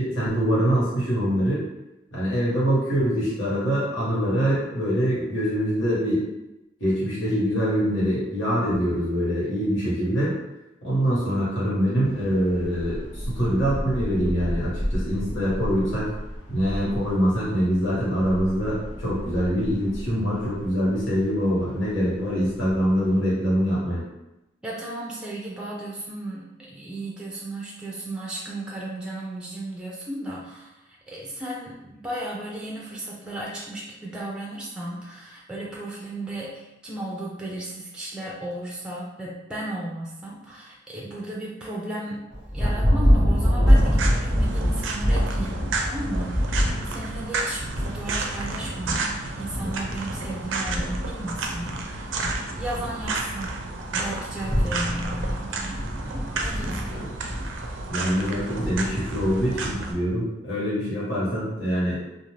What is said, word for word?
Sen duvarına asmışsın onları. Yani evde bakıyoruz işte arada anılara, böyle gözümüzde bir geçmişteki güzel günleri yad ediyoruz böyle iyi bir şekilde. Ondan sonra karım benim eee story'de atmayı vereyim yani, açıkçası Insta'ya koysak ne, koymasak ne, biz zaten aramızda çok güzel bir iletişim var, çok güzel bir sevgi bağı var. Ne gerek var Instagram'da bunun reklamını yapmaya? Ya tamam, sevgi bağ diyorsun, iyi diyorsun, hoş diyorsun, aşkım, karım, canım, cicim diyorsun da e, sen baya böyle yeni fırsatlara açıkmış gibi davranırsan, böyle profilinde kim olduğu belirsiz kişiler olursa ve ben olmazsam e, burada bir problem yaratmam mı? O zaman ben de gidip bilmediğim insanları etmeyeyim. Tamam mı? Seninle de hiç fotoğraf paylaşmayayım. İnsanlar benim sevdiğim yerleri bilmesin. Yazan yazsın. Belki cevap veririm. Ne diyorsun? Yani zaten senin şifre olduğu için diyorum. Öyle bir şey yaparsan yani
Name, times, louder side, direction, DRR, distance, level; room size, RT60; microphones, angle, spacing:
voice 1, 0.0-1.6 2.1-6.2 6.8-10.3 10.8-16.1 16.5-24.0 56.8-57.1 57.9-62.0, equal, 85° left, -8 dB, 1.4 m, -24 dB
sound 1, 12.0-23.2, equal, 60° left, 0.8 m, -35 dB
voice 2, 24.6-42.2 42.5-53.6 53.9-56.8, right 1 dB, 5° right, -4 dB, 0.4 m, -35 dB
Thunder, 42.3-59.8, equal, 20° left, 1.0 m, -26 dB
sound 2, 43.7-59.9, right 3 dB, 75° right, 0.4 m, -32 dB
2.5 x 2.4 x 3.2 m, 0.94 s
head